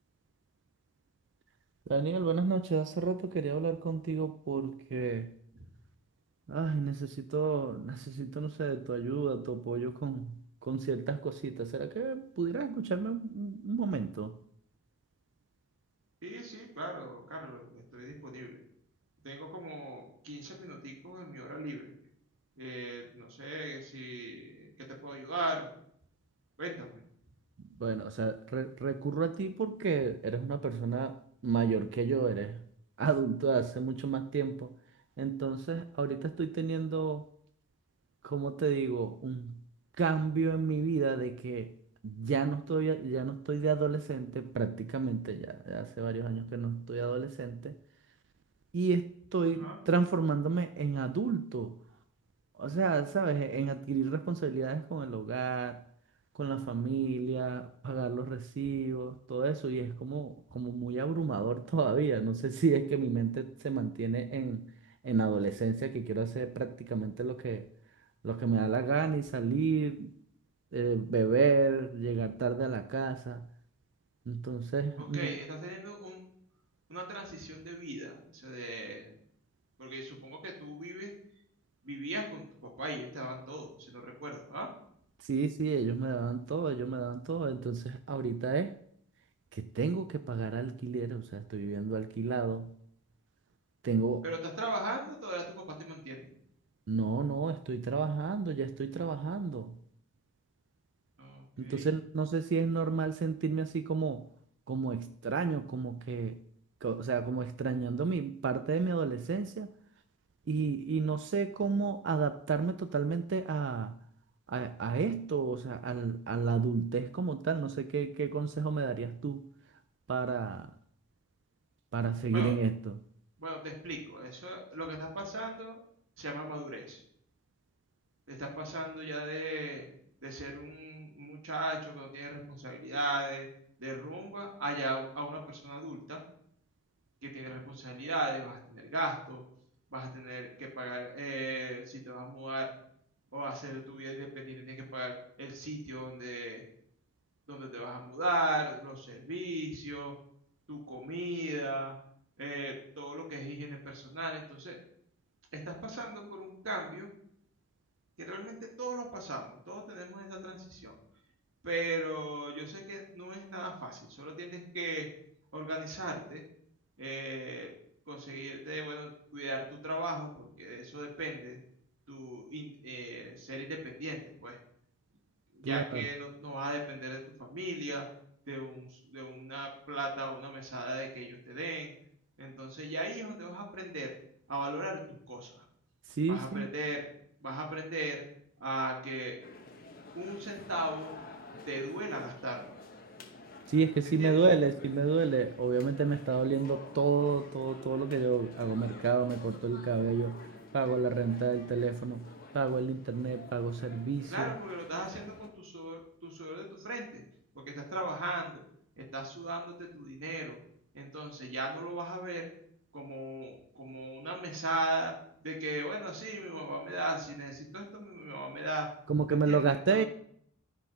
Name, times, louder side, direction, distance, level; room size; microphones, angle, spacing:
voice 1, 1.9-5.3 6.5-14.4 27.8-31.1 31.4-32.6 33.0-34.7 35.2-37.2 38.2-39.6 40.0-41.7 42.0-47.8 48.7-51.8 52.6-55.8 56.3-64.7 65.0-67.7 68.2-70.1 70.7-73.4 74.3-75.3 85.2-88.8 89.5-92.7 93.8-94.2 96.9-99.8 101.6-104.3 104.7-106.4 106.8-109.7 110.5-113.9 114.5-119.5 120.1-120.7 121.9-123.0 175.6-176.1 186.1-186.7 193.7-204.5 219.1-220.0, right 5 dB, 60° right, 0.4 m, -31 dB
voice 2, 16.2-18.6 19.2-21.9 22.6-25.7 26.6-27.0 49.6-49.8 75.0-76.2 76.9-79.1 79.8-81.1 81.8-84.7 94.2-96.3 101.2-101.9 122.3-122.5 123.4-125.8 126.2-127.0 128.3-129.9 130.2-133.5 133.8-136.2 137.2-139.4 139.9-142.7 143.3-146.6 147.5-150.1 150.7-151.9 152.4-154.8 155.5-157.1 158.2-161.0 161.6-165.1 165.5-166.4 167.0-167.7 168.1-171.6 172.1-174.6 175.5-178.1 178.5-181.9 182.4-184.1 184.5-185.0 185.3-185.6 186.3-187.1 187.4-188.2 188.6-189.4 190.1-191.1 191.7-192.8 194.2-194.4 204.3-207.2 207.5-208.6 209.0-210.6 210.9-212.5 212.9-215.1 215.4-218.9 219.3-220.1, right 1 dB, 85° right, 2.1 m, -38 dB
sound 1, 189.4-205.5, left 2 dB, 45° left, 1.0 m, -49 dB
13.0 x 4.6 x 5.6 m
head